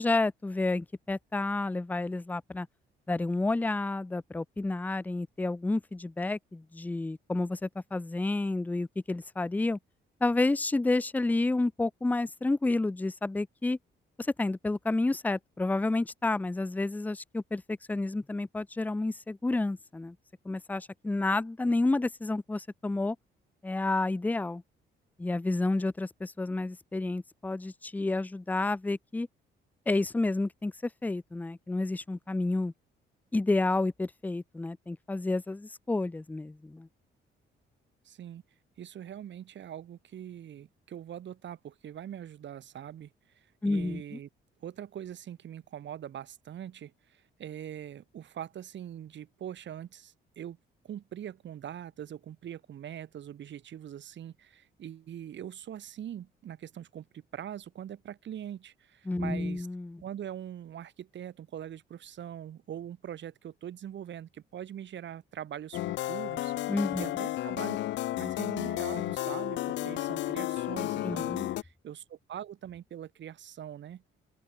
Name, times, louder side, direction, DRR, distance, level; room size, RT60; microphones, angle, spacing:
voice 1, 0.0-2.7 3.1-9.8 10.2-13.8 14.2-20.2 20.5-23.2 23.6-24.6 25.2-29.3 29.9-30.7 31.0-32.7 33.3-36.9 43.6-44.2 59.1-60.0 66.7-67.1 71.0-71.5, left 2 dB, 10° left, 0.5 m, -30 dB
voice 2, 38.0-38.4 38.8-43.1 43.3-44.3 44.6-50.6 50.8-59.7 60.0-67.8 68.1-74.0, right 10 dB, 65° right, 6.8 m, -42 dB
sound 1, 65.7-71.6, left 14 dB, 65° left, 0.4 m, -32 dB
open air
cardioid pair, 90°, 20 cm